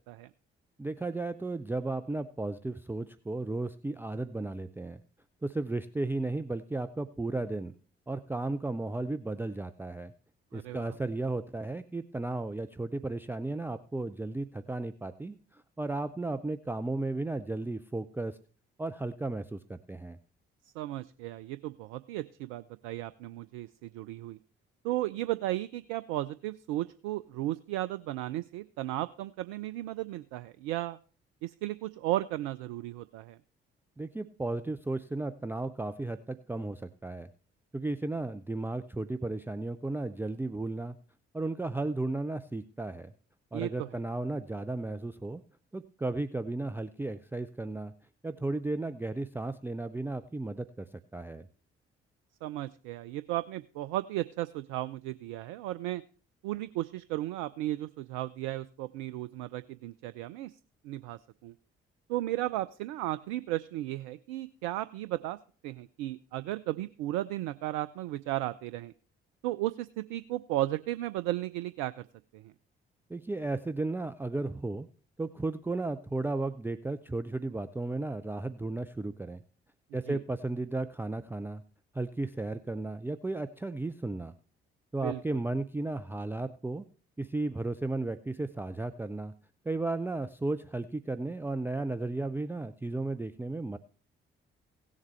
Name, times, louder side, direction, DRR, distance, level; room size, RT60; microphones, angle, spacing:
voice 1, 0.8-5.0 5.4-7.7 8.1-10.1 10.5-18.4 18.8-20.2 34.0-37.3 37.7-41.0 41.3-43.1 43.5-45.4 45.7-47.9 48.2-51.5 73.1-74.9 75.2-79.4 79.9-81.6 81.9-84.3 84.9-86.8 87.2-89.3 89.6-93.8, right 2 dB, 5° right, 10 dB, 0.5 m, -34 dB
voice 2, 10.5-10.9 20.8-24.4 24.8-31.0 31.4-33.4 43.5-43.9 52.4-56.0 56.4-60.5 60.8-61.5 62.1-65.4 65.6-68.9 69.4-72.0 72.3-72.5 80.1-80.2 85.0-85.4, right 15 dB, 60° right, 14 dB, 0.5 m, -35 dB
17.0 x 7.3 x 3.3 m, 0.39 s
figure-of-eight pair, 45°, 30 cm